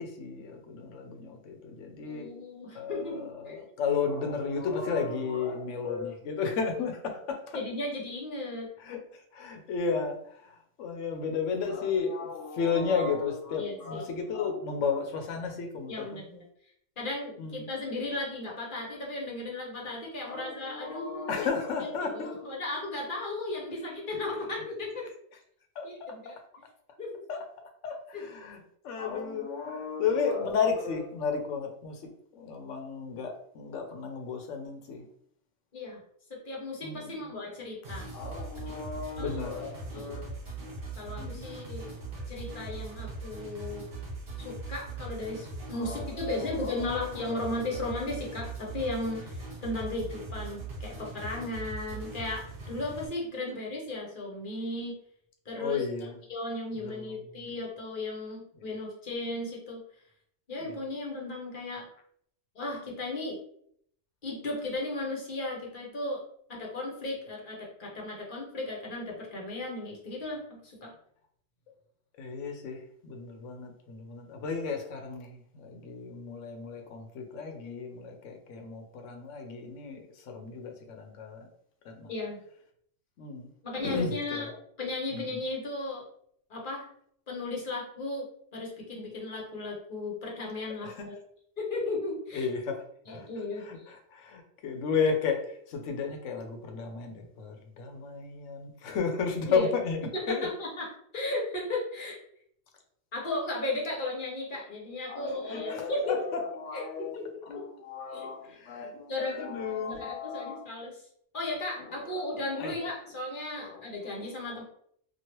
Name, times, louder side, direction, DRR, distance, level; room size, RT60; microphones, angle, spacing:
voice 1, 0.0-2.3 2.7-7.6 8.8-16.2 17.4-17.7 20.2-22.5 25.8-25.9 27.3-27.4 27.8-32.0 32.3-35.1 36.8-37.2 38.1-40.4 41.2-41.5 45.7-47.4 47.7-48.0 55.5-56.1 56.7-57.1 58.6-58.7 60.6-60.8 72.2-81.5 81.8-82.1 83.2-83.5 83.8-84.6 85.1-85.4 90.8-91.1 92.3-100.5 105.1-110.7 111.8-112.9 113.6-113.9 114.2-114.6, left 5 dB, 85° left, 4 dB, 1.0 m, -34 dB
voice 2, 2.0-3.6 7.5-8.7 13.6-14.1 15.9-16.4 17.0-21.3 22.1-25.1 25.8-26.3 27.0-27.2 28.1-28.3 35.7-36.0 36.3-38.1 39.2-39.3 39.9-40.1 41.0-42.0 42.3-43.9 44.4-55.0 55.5-55.8 56.3-59.8 60.5-61.9 62.5-63.4 64.2-66.2 66.5-70.9 82.1-82.4 83.6-84.4 84.8-86.0 86.5-86.9 87.3-88.3 88.5-91.2 91.6-92.5 93.1-93.9 99.4-99.7 100.1-100.9 101.1-102.2 103.1-106.2 106.7-107.2 107.5-107.7 108.1-108.3 109.1-109.5 109.9-111.0 111.3-114.6, left 2 dB, 50° left, -2 dB, 0.9 m, -35 dB
sound 1, 37.8-53.1, right 3 dB, 60° right, 1.1 m, -40 dB
3.0 x 2.4 x 2.9 m, 0.67 s
omnidirectional pair, 1.2 m